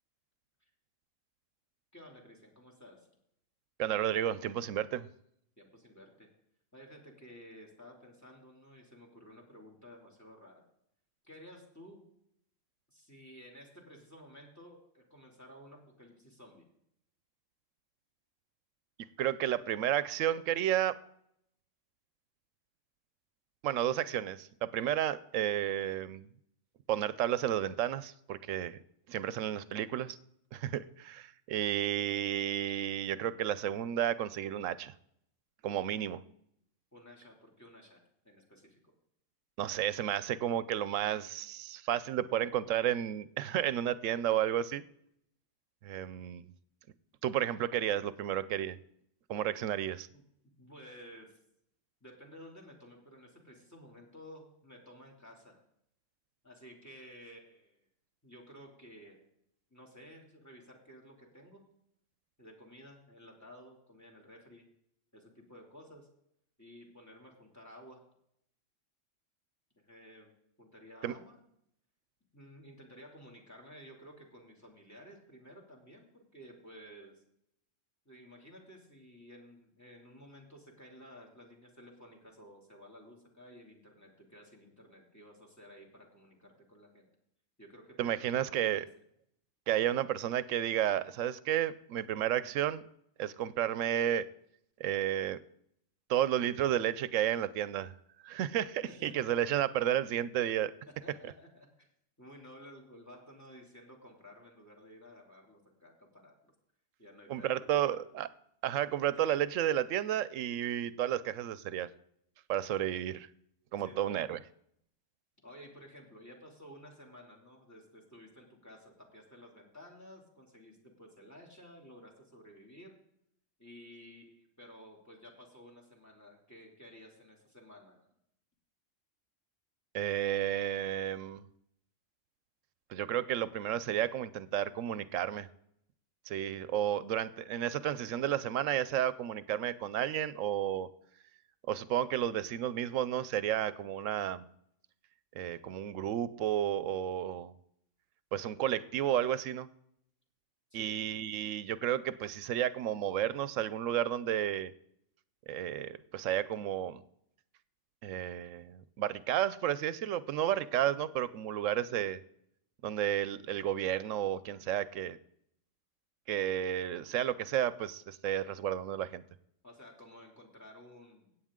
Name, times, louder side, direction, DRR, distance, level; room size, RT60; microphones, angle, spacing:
voice 1, 1.9-3.1 5.6-6.3 6.7-10.6 11.2-12.0 12.9-16.7 36.9-38.8 50.1-50.2 50.6-51.4 52.0-55.6 56.4-57.8 58.2-59.3 59.7-61.6 62.4-64.7 65.1-66.1 66.6-68.0 69.8-70.3 70.6-71.4 72.3-77.2 78.0-87.1 87.6-88.8 98.9-99.3 101.0-101.9 102.2-106.5 107.0-108.0 109.1-109.3 113.8-114.1 115.4-122.9 123.6-128.0 150.7-151.0 169.6-171.3, equal, 15° left, 0 dB, 2.6 m, -54 dB
voice 2, 3.8-5.1 19.0-21.0 23.6-26.3 26.9-28.8 29.1-30.2 30.5-34.9 35.6-36.2 39.6-44.8 45.8-46.5 47.2-48.8 49.3-50.1 71.0-71.1 88.0-88.8 89.7-92.8 93.2-94.3 94.8-95.4 96.1-97.9 98.2-100.7 107.3-108.3 108.6-111.9 112.5-113.3 113.7-114.4 129.9-131.4 132.9-135.5 136.3-140.9 141.7-144.5 145.4-147.5 148.3-149.7 150.7-154.7 155.5-157.0 158.0-162.2 162.8-165.2 166.3-169.2, right 11 dB, 80° right, 16 dB, 0.9 m, -32 dB
16.5 x 8.5 x 3.7 m, 0.74 s
omnidirectional pair, 1.3 m